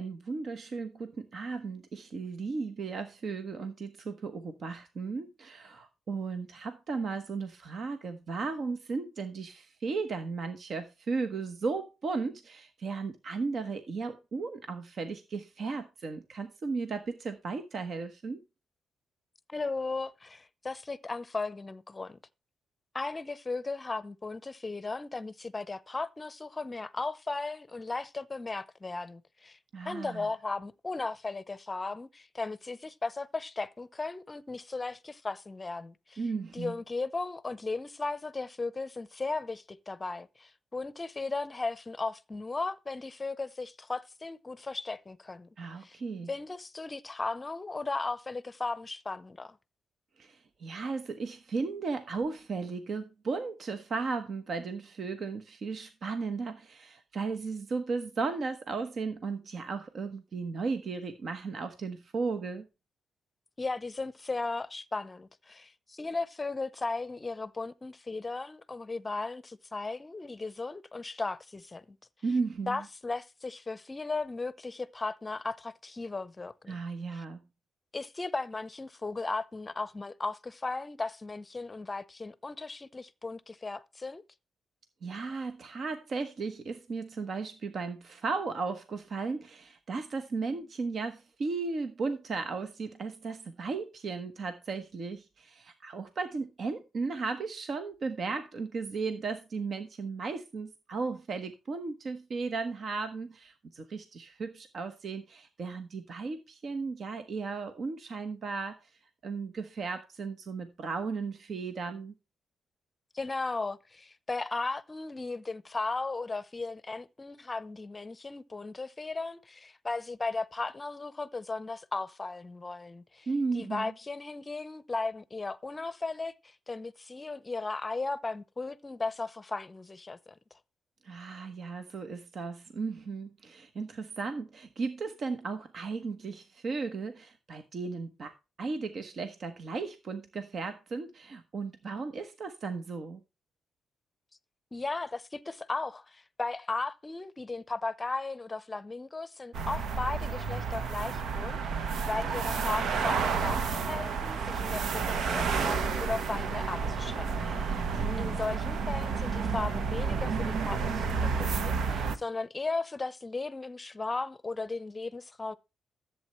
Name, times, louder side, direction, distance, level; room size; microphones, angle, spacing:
voice 1, 0.0-18.4 29.7-30.3 36.2-36.8 45.6-46.3 50.2-62.7 72.2-72.8 76.7-77.4 85.0-108.9 109.2-112.1 123.3-123.9 131.0-138.3 138.6-143.2 157.3-158.4, right 4 dB, 50° right, 1.2 m, -35 dB
voice 2, 19.5-22.2 22.9-36.2 36.5-45.5 45.8-46.0 46.3-49.6 63.6-72.0 72.7-76.8 77.1-77.2 77.9-84.2 113.1-123.3 123.5-130.3 144.7-157.5 158.2-165.5, left 3 dB, 20° left, 0.8 m, -36 dB
sound 1, 149.5-162.2, right 5 dB, 70° right, 1.1 m, -31 dB
14.0 x 8.0 x 3.1 m
cardioid pair, 130°, 0 cm